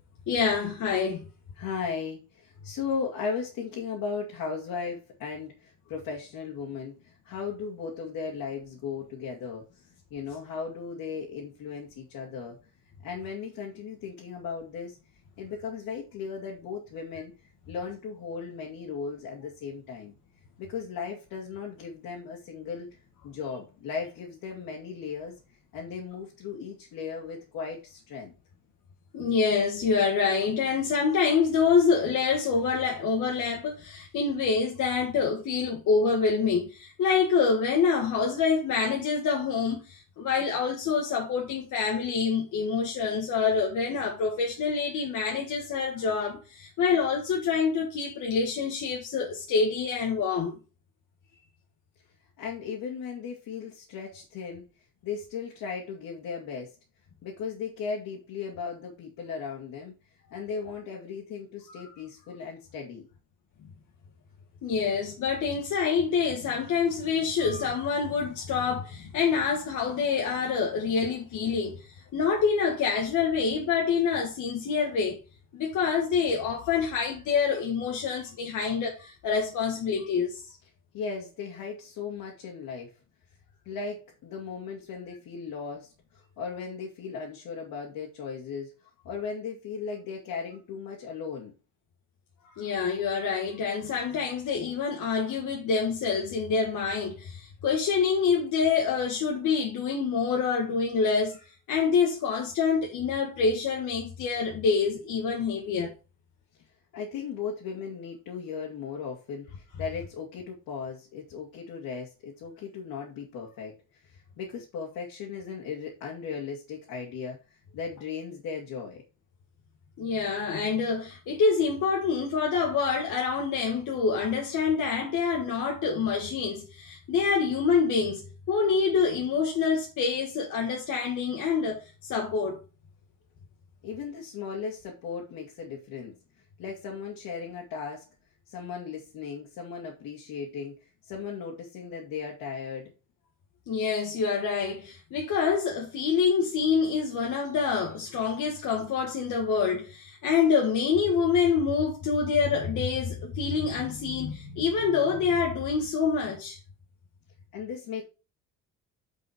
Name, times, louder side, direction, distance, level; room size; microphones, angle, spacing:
voice 1, 0.3-1.2 29.1-50.6 61.7-61.8 64.6-71.8 72.1-75.2 75.5-80.4 92.6-101.4 101.7-105.9 120.0-128.2 128.5-132.6 143.7-156.6, left 5 dB, 65° left, 1.9 m, -26 dB
voice 2, 1.6-9.6 10.1-12.6 13.0-15.0 15.4-17.3 17.7-20.1 20.6-22.9 23.2-25.3 25.7-28.3 52.4-54.7 55.0-56.8 57.2-59.9 60.3-63.1 80.9-82.9 83.7-88.7 89.0-91.5 106.9-113.7 114.0-119.0 133.8-136.2 136.6-138.1 138.5-142.9 157.5-158.0, left 6 dB, 85° left, 2.5 m, -36 dB
9.2 x 5.4 x 4.4 m
cardioid pair, 155°, 33 cm